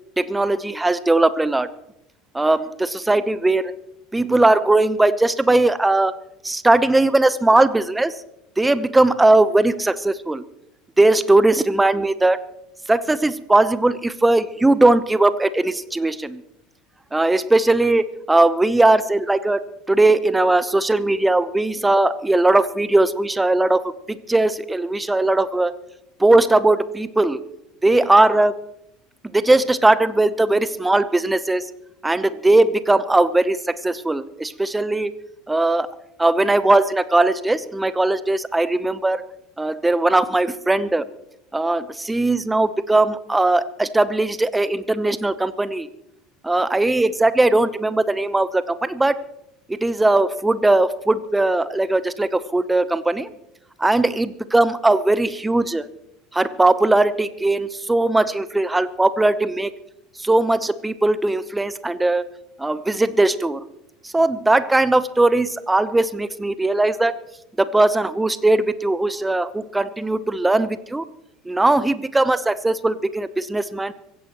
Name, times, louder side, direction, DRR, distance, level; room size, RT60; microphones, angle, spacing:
voice 1, 0.2-1.7 2.3-3.7 4.1-6.2 6.4-8.1 8.6-10.4 11.0-12.5 12.9-16.4 17.1-23.8 24.1-25.7 26.2-27.4 27.8-28.6 29.3-31.6 32.0-35.1 35.5-35.9 36.2-39.2 39.6-41.1 41.5-45.9 46.4-49.2 49.7-53.3 53.8-55.9 56.3-59.7 60.2-62.3 62.6-63.6 64.0-67.2 67.6-71.0 71.5-73.9, right 2 dB, 10° right, 15 dB, 0.9 m, -19 dB
24.5 x 17.0 x 3.1 m, 0.81 s
figure-of-eight pair, 70°, 0 cm